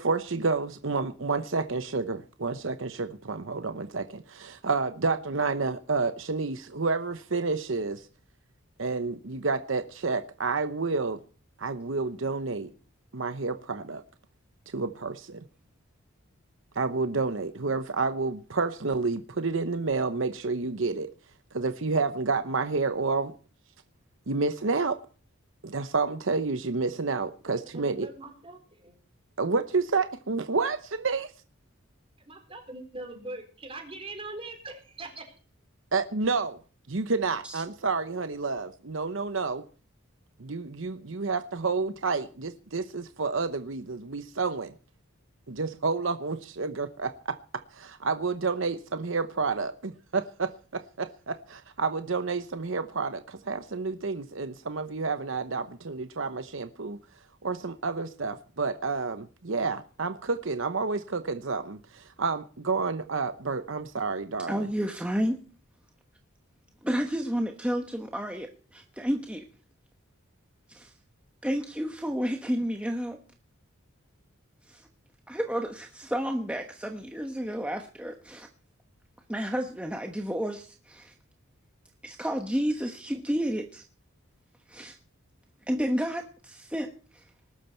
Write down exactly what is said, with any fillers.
before she goes, one, one second, sugar. One second, sugar plum. Hold on one second. Uh, Doctor Nina, uh, Shanice, whoever finishes and you got that check, I will, I will donate my hair product to a person. I will donate. Whoever, I will personally put it in the mail, make sure you get it. Because if you haven't got my hair oil, you're missing out. That's all I'm telling you is you're missing out. Because too many... What you say? What, Shanice? My stuff is another book. Can I get in on this? uh, no, you cannot. I'm sorry, honey love. No, no, no. You you you have to hold tight. This this is for other reasons. We sewing. Just hold on, sugar. I will donate some hair product. I will donate some hair product because I have some new things, and some of you haven't had the opportunity to try my shampoo or some other stuff. But um, yeah, I'm cooking. I'm always cooking something. Um, go on, uh, Bert. I'm sorry, darling. Oh, you're fine. But I just want to tell Tamaria, thank you. Thank you for waking me up. I wrote a song back some years ago after my husband and I divorced. It's called Jesus, You Did It. And then God sent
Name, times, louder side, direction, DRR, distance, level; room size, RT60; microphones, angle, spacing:
voice 1, 0.0-8.1 8.8-11.2 11.6-12.7 13.1-14.0 14.7-15.4 16.8-21.1 21.5-23.3 24.3-25.0 25.6-28.1 29.4-31.3 35.9-36.6 36.9-39.6 40.4-44.7 45.5-47.4 47.7-57.0 57.4-64.7, right 4 dB, 60° right, 10 dB, 0.9 m, -29 dB
voice 2, 27.4-29.0 32.2-35.4, right 2 dB, 25° right, 5 dB, 4.0 m, -42 dB
voice 3, 64.5-65.4 66.8-69.4 70.7-70.9 71.4-73.2 74.6-74.9 75.3-78.5 79.3-81.1 82.0-83.8 84.7-85.0 85.7-87.3, equal, 5° right, 4 dB, 1.0 m, -31 dB
19.5 x 12.5 x 4.5 m, 0.40 s
head